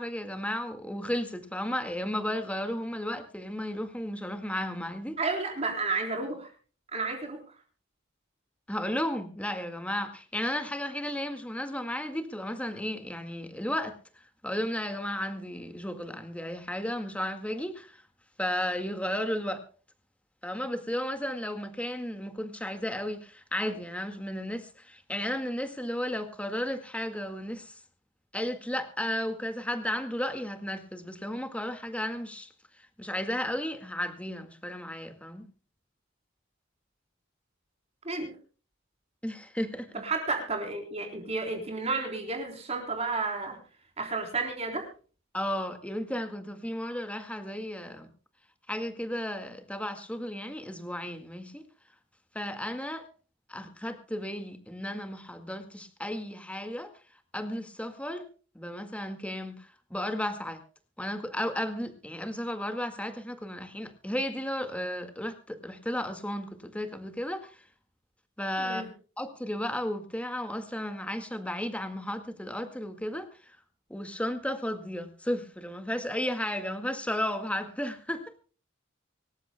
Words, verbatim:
حاجة يا جماعة وخلصت، فاهمة؟ يا اما بقى يغيروا هما الوقت، يا اما يروحوا ومش هروح معاهم عادي. ايوه، لا بقى انا عايزه اروح، انا عايزه اروح. هقول لهم لا يا جماعة، يعني انا الحاجة الوحيدة اللي هي مش مناسبة معايا دي بتبقى مثلا ايه يعني الوقت. فاقول لهم لا يا جماعة عندي شغل، عندي اي حاجة مش هعرف اجي، فيغيروا الوقت. فاهمة؟ بس هو مثلا لو مكان ما كنتش عايزاه قوي عادي، يعني انا مش من الناس، يعني انا من الناس اللي هو لو قررت حاجة والناس قالت لا وكذا حد عنده رأي هتنرفز، بس لو هما قرروا حاجة انا مش مش عايزاها قوي هعديها، مش فارقة معايا، فاهمة؟ حلو. طب حتى طب يعني انت انت من النوع اللي بيجهز الشنطه بقى اخر ثانيه ده؟ اه يا بنتي، انا كنت في مرة رايحة زي حاجة كده تبع الشغل، يعني اسبوعين ماشي. فانا اخدت بالي ان انا ما حضرتش اي حاجة قبل السفر بمثلا كام، باربع ساعات. وانا كنت او قبل، يعني قبل السفر باربع ساعات احنا كنا رايحين، هي دي اللي آه، رحت رحت لها اسوان، كنت قلت لك قبل كده. مم. فقطر بقى وبتاع، واصلا انا عايشة بعيد عن محطة القطر وكده، والشنطة فاضية صفر، ما فيهاش اي حاجة، ما فيهاش شراب حتى.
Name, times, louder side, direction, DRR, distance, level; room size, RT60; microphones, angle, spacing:
voice 1, 0.0-5.2 8.7-14.0 14.4-18.0 18.4-19.6 20.4-27.8 28.3-32.5 32.8-35.5 39.2-39.9 45.3-48.1 48.7-51.7 52.3-53.1 53.5-56.9 57.3-58.3 58.6-60.6 61.0-67.6 68.4-68.9 69.2-73.6 73.9-78.4, left 1 dB, 5° left, 8 dB, 1.8 m, -34 dB
voice 2, 5.2-6.5 6.9-7.4 38.1-38.3 39.9-43.6 44.0-44.9 68.6-68.9, right 3 dB, 30° right, 3 dB, 3.9 m, -31 dB
25.0 x 14.5 x 2.2 m, 0.38 s
head